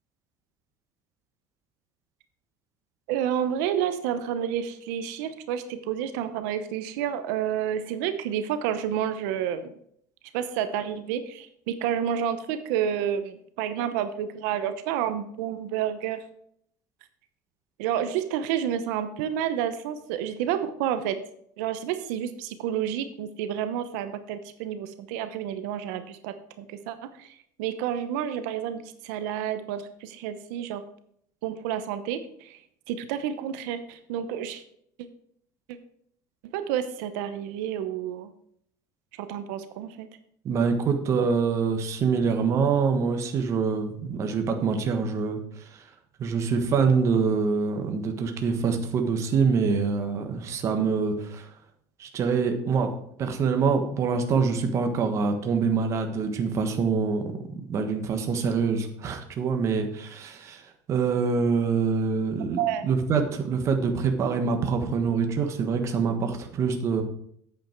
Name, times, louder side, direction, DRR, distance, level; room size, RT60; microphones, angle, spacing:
voice 1, 3.1-9.7 10.3-16.2 17.8-21.2 21.6-30.8 31.4-32.6 32.9-34.6 36.5-38.3 39.2-40.1 62.6-62.9, right 9 dB, 90° right, 10 dB, 0.8 m, -30 dB
voice 2, 40.4-45.8 46.2-51.5 52.0-52.9 53.2-67.0, right 5 dB, 35° right, 5 dB, 1.3 m, -25 dB
8.6 x 8.2 x 4.5 m, 0.68 s
cardioid pair, 165°, 9 cm